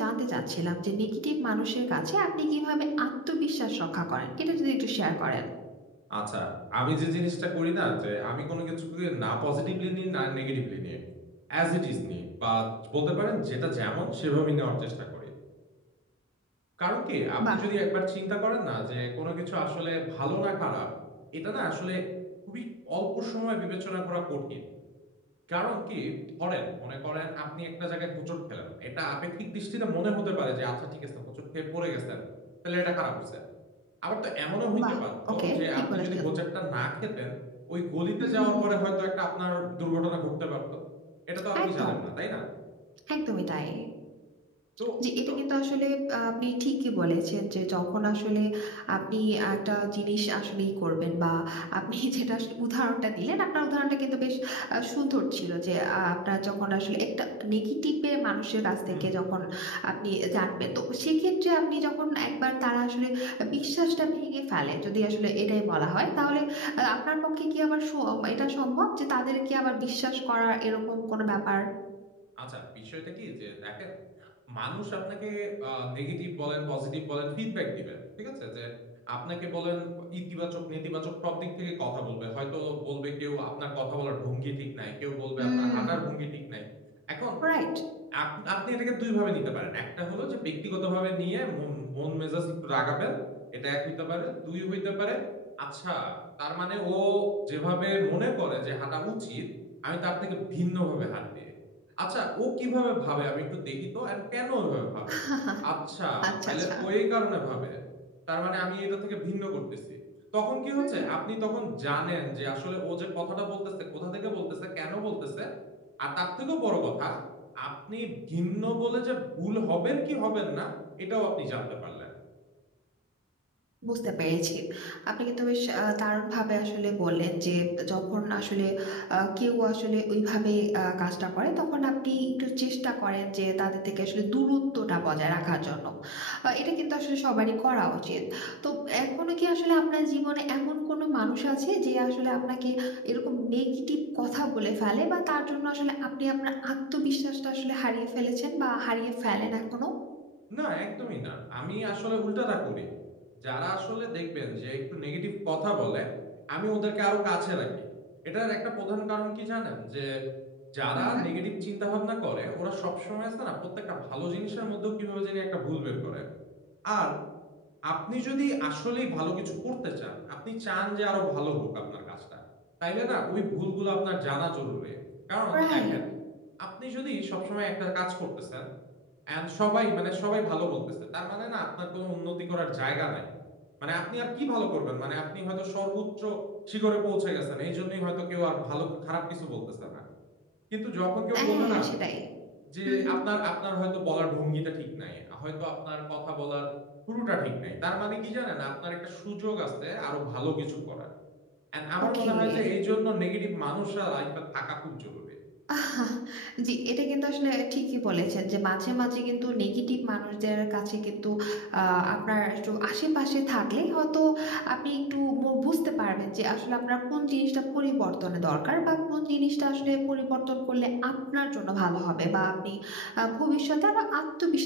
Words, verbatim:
জানতে চাচ্ছিলাম যে নেগেটিভ মানুষের কাছে আপনি কিভাবে আত্মবিশ্বাস রক্ষা করেন? এটা যদি একটু শেয়ার করেন। আচ্ছা, আমি যে জিনিসটা করি না যে আমি কোন কিছুকে না পজিটিভলি নিই না নেগেটিভলি নিই। অ্যাজ ইট ইস নিই বা বলতে পারেন যেটা যেমন সেভাবেই নেওয়ার চেষ্টা করি। কারণ কি আপনি বাহ! যদি একবার চিন্তা করেন না যে কোন কিছু আসলে ভালো না খারাপ, এটা না আসলে খুবই অল্প সময় বিবেচনা করা কঠিন। কারণ কি ধরেন মনে করেন আপনি একটা জায়গায় হোঁচট খেলেন। এটা আপেক্ষিক দৃষ্টিতে মনে হতে পারে যে আচ্ছা ঠিক আছে হোঁচট খেয়ে পড়ে গেছেন। তাহলে এটা খারাপ হইছে। আবার তো এমনও হইতে বাহ! পারত ওকে, যে ঠিক আপনি যদি বলেছেন। হোঁচটটা না খেতেন, ওই গলিতে হুম, যাওয়ার হুম। পরে হয়তো একটা আপনার দুর্ঘটনা ঘটতে পারত। এটা তো আপনি একদম, জানেন না, তাই না? একদমই তাই। তো জি, এটা য কিন্তু আসলে আ আপনি ঠিকই বলেছেন যে যখন আসলে আপনি একটা জিনিস আসলেই করবেন বা আপনি যেটা আসলে উদাহরণটা দিলেন, আপনার উদাহরণটা কিন্তু বেশ আ সুন্দর ছিল যে আ আপনার যখন আসলে একটা নেগেটিভ এ মানুষের কাছ হুম, থেকে হুম। যখন আপনি জানবেন, তো সেক্ষেত্রে আপনি যখন একবার তারা আসলে বিশ্বাসটা ভেঙে ফেলে, যদি আসলে এটাই বলা হয়, তাহলে আ আপনার পক্ষে কি আবার স এটা সম্ভব যে তাদেরকে আবার বিশ্বাস করা এরকম কোনো ব্যাপার? আচ্ছা, বিষয়টা কি যে দেখেন, মানুষ আপনাকে আ নেগেটিভ বলেন, পজিটিভ বলেন ফিডব্যাক দিবে। ঠিক আছে? যে আপনাকে বলেন ইতিবাচক, নেতিবাচক সব দিক থেকে কথা বলবে। হয়তো বলবে কেউ আপনার কথা বলার ভঙ্গি ঠিক নাই। কেউ বলবে আপনার হুম, হাঁটার ভঙ্গি ঠিক নাই। এখন রাইট। আপ আপনি এটাকে দুই ভাবে নিতে পারেন। একটা হলো যে ব্যক্তিগতভাবে নিয়ে মন মন মেজাজ একটু রাগাবেন। এটা এক হইতে পারে। দুই হইতে পারে, আচ্ছা তার মানে ও যেভাবে মনে করে যে হাঁটা উচিত, আমি তার থেকে ভিন্নভাবে হাঁটি। আচ্ছা ও কিভাবে ভাবে আমি একটু দেখি তো অ্যান্ড কেন ওইভাবে ভাবে? আচ্ছা, আচ্ছা, তাইলে আচ্ছা। ও এই কারণে ভাবে। তার মানে আমি এটা থেকে ভিন্ন করতেছি। তখন কি হচ্ছে? হুম, আপনি তখন জানেন যে আসলে ও যে কথাটা বলতেছে, কোথা থেকে বলতেছে, কেন বলতেছে। আর তার থেকেও বড় কথা, আপনি ভিন্ন বলে যে ভুল হবেন কি হবেন না, এটাও আপনি জানতে পারলেন। বুঝতে পেরেছি। আপনি কিন্তু বেশ আ দারুণভাবে আসলে বললেন যে, যখন আসলে আ কেউ আসলে ওইভাবে আ কাজটা করে, তখন আপনি একটু চেষ্টা করেন যে তাদের থেকে আসলে দূরত্বটা বজায় রাখার জন্য। আ এটা কিন্তু আসলে সবারই করা উচিত। তো এখনো কি আসলে আপনার জীবনে এমন কোনো মানুষ আছে যে আসলে আপনাকে এরকম নেগেটিভ কথা বলে ফেলে বা তার জন্য আসলে আপনি আপনার আত্মবিশ্বাসটা আসলে হারিয়ে ফেলেছেন বা হারিয়ে ফেলেন এখনো? না, একদমই না। আমি আসলে উল্টাটা করি। যারা আসলে দেখবেন যে একটু নেগেটিভ কথা বলে, আমি ওদেরকে আরো কাছে রাখি। এটার একটা প্রধান কারণ কি জানেন? যে যারা হুম, হুম। নেগেটিভ চিন্তাভাবনা করে, ওরা সবসময় আছে না প্রত্যেকটা ভালো জিনিসের মধ্যেও কিভাবে জানি একটা ভুল বের করে। আর আপনি যদি আসলেই ভালো কিছু করতে চান, আপনি চান যে আরো ভালো হোক আপনার কাজটা। তাইলে না ওই ভুলগুলো আপনার জানা জরুরি। কারণ দেখেন, রাইট। আপনি যদি সবসময় একটা কাজ করতেছেন অ্যান্ড সবাই মানে সবাই ভালো বলতেছে। তার মানে না আপনার কোন উন্নতি করার জায়গা নাই। মানে আপনি আর কি ভালো করবেন? মানে আপনি হয়তো সর্বোচ্চ শিখরে পৌঁছে গেছেন। এইজন্যই হয়তো কেউ আর ভালো খারাপ কিছু বলতেছে না। কিন্তু যখন কেউ বলবে হ্যাঁ, না সেটাই। যে হুম, হুম। আপনার আপনার হয়তো বলার ভঙ্গিটা ঠিক নাই। হয়তো আপনার কথা বলার শুরুটা ঠিক নাই। তার মানে কি জানেন? আপনার একটা সুযোগ আছে আরো ভালো কিছু করার। অ্যান্ড আমার ওকে। মনে হয় যে এইজন্য নেগেটিভ মানুষরা লাইফে থাকা খুব জরুরি। আহা! জি, এটা কিন্তু আসলে ঠিকই বলেছেন যে মাঝে, মাঝে কিন্তু নেগেটিভ মানুষদের কাছে কিন্তু আ আপনার একটু আশেপাশে থাকলে হয়তো আপনি একটু ম বুঝতে পারবেন যে আসলে আপনার কোন জিনিসটা পরিবর্তনের দরকার বা কোন জিনিসটা আসলে পরিবর্তন করলে আপনার জন্য ভালো হবে বা আপনি আ ভবিষ্যতে আরো আত্মবিশ্বাস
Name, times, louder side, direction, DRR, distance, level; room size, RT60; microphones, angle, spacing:
voice 1, 0.0-5.5 17.4-17.6 34.7-35.0 35.4-36.2 38.2-38.9 41.5-42.0 43.1-43.9 45.0-71.7 85.4-86.1 87.4-87.7 105.1-105.6 106.2-106.8 110.8-111.1 123.8-149.9 160.9-161.3 175.5-176.0 191.3-192.2 192.9-193.1 202.1-202.7 205.7-224.6, right 2 dB, 75° right, 5 dB, 1.2 m, -28 dB
voice 2, 6.1-11.0 11.5-15.3 16.8-20.9 21.4-22.0 22.5-24.6 25.5-26.1 26.4-31.1 31.5-32.2 32.6-33.4 34.0-37.3 37.7-40.8 41.3-42.4 44.8-44.9 58.9-59.1 72.4-73.9 74.5-78.7 79.1-79.9 80.1-86.6 87.2-87.4 88.1-93.2 93.6-95.2 95.6-99.4 99.8-101.5 102.0-105.2 105.6-107.8 108.3-110.0 110.3-113.6 113.9-115.5 116.0-117.2 117.6-120.7 121.0-122.1 150.5-152.9 153.4-156.1 156.5-157.9 158.2-160.2 160.7-163.5 163.9-166.2 166.8-167.2 167.8-170.2 170.5-172.4 172.8-175.0 175.3-176.0 176.6-178.7 179.3-180.8 181.1-183.2 183.8-186.4 186.7-190.0 190.7-191.9 192.7-196.7 197.1-201.1 201.7-205.4, right 1 dB, 60° right, 0 dB, 1.8 m, -31 dB
11.5 x 7.5 x 3.1 m, 1.3 s
head